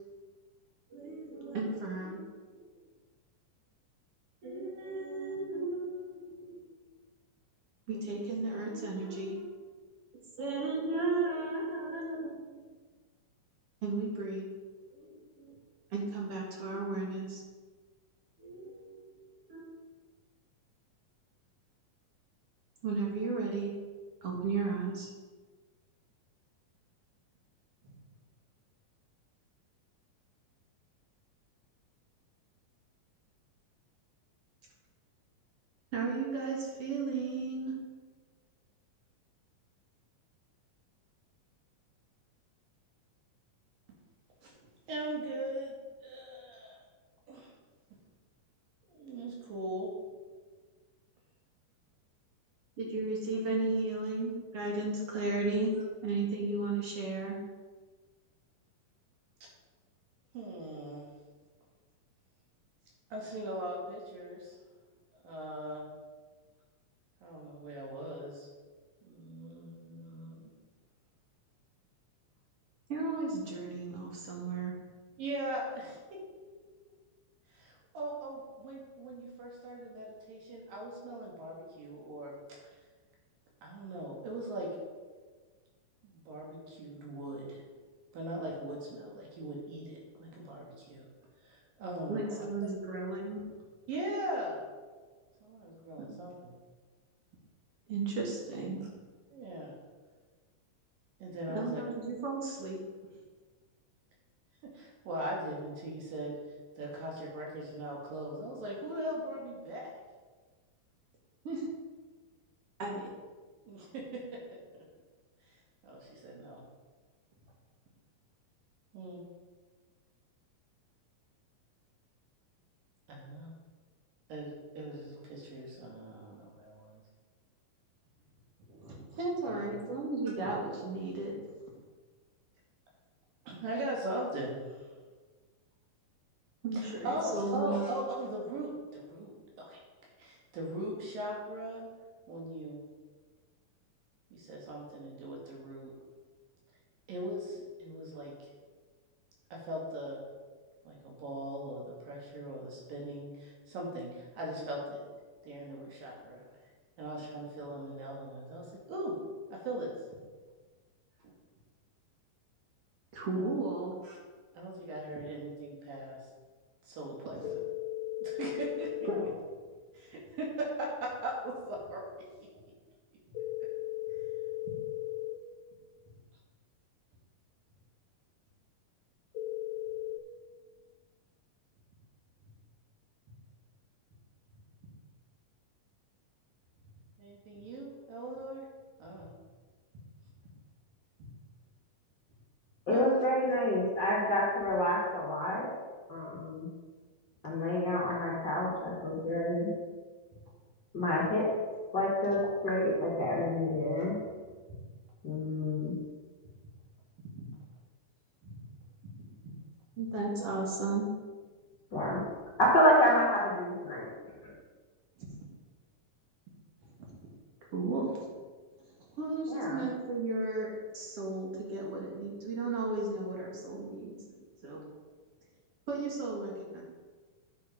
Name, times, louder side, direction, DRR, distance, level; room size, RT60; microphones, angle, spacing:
voice 1, 0.9-2.2 2.6-2.7 4.4-6.8 7.9-9.4 10.1-12.7 13.8-14.5 14.9-15.6 15.9-17.4 18.4-19.0 19.5-19.6 22.8-23.7 24.2-25.1 35.9-37.7 52.8-55.7 56.0-57.4 72.9-74.7 92.1-93.4 97.9-98.8 101.5-102.8 111.4-111.7 112.8-113.1 128.7-131.4 136.6-138.0 163.1-164.0 167.3-167.5 169.0-169.3 187.5-187.6 207.4-207.5 208.4-208.6 209.4-209.5 210.0-211.1 215.2-215.3 217.0-217.1 217.7-218.3 219.2-224.2 224.6-224.8 225.9-226.8, right 3 dB, 50° right, -1 dB, 2.5 m, -35 dB
voice 2, 44.9-46.8 47.3-47.5 48.8-49.9 60.3-61.1 63.1-64.6 65.1-65.9 67.2-68.5 69.0-70.5 75.2-76.2 77.5-82.3 83.6-84.7 86.0-87.6 88.1-91.1 91.4-92.7 93.9-94.6 95.4-96.5 99.3-99.7 101.2-101.8 104.7-106.3 106.8-109.9 113.6-114.2 114.5-114.8 115.5-115.6 115.8-116.6 118.9-119.2 123.1-123.5 124.3-127.0 129.4-129.8 133.5-134.9 136.7-139.3 139.6-139.8 140.2-141.9 142.3-142.8 144.3-145.9 147.1-148.5 149.5-150.2 150.8-155.0 155.4-156.4 157.0-159.1 159.5-159.9 163.3-163.5 164.0-164.2 164.5-166.2 166.9-167.4 168.2-168.9 169.9-172.3 187.2-188.7 189.0-189.3 192.9-193.0, right 1 dB, 85° right, -2 dB, 3.9 m, -40 dB
sound 1, 167.4-169.4 173.4-175.4 179.4-180.2, left 15 dB, 85° left, 2.2 m, -36 dB
voice 3, 192.9-195.7 196.1-196.7 197.4-199.7 200.9-201.5 201.9-204.2 205.2-206.0 211.9-212.3 212.6-214.1 214.4-214.5 219.5-219.8, left 1 dB, 40° left, -4 dB, 2.0 m, -28 dB
9.4 x 6.9 x 5.2 m, 1.4 s
omnidirectional pair, 3.9 m